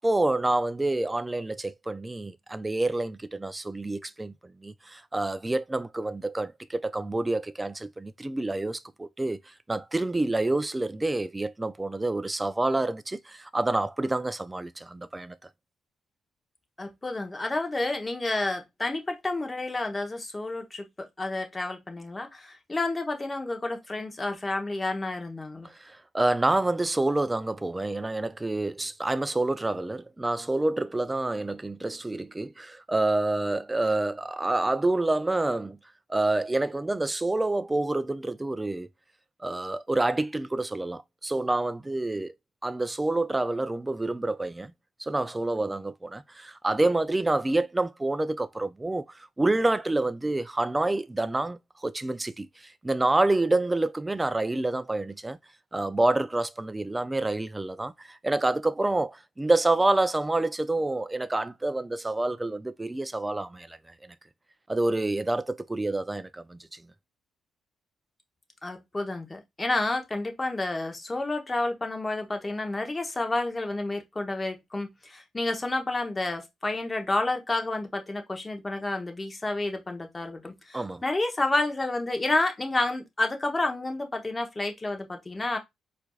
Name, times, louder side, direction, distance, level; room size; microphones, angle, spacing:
voice 1, 0.0-15.4 25.6-35.8 36.1-38.9 39.4-42.3 42.6-44.7 45.0-55.4 55.7-64.1 64.7-66.8 80.7-81.0, right 2 dB, 15° right, 0.3 m, -28 dB
voice 2, 16.8-25.7 68.6-85.6, left 2 dB, 20° left, 0.9 m, -30 dB
4.5 x 2.5 x 2.3 m
cardioid pair, 90°, 0 cm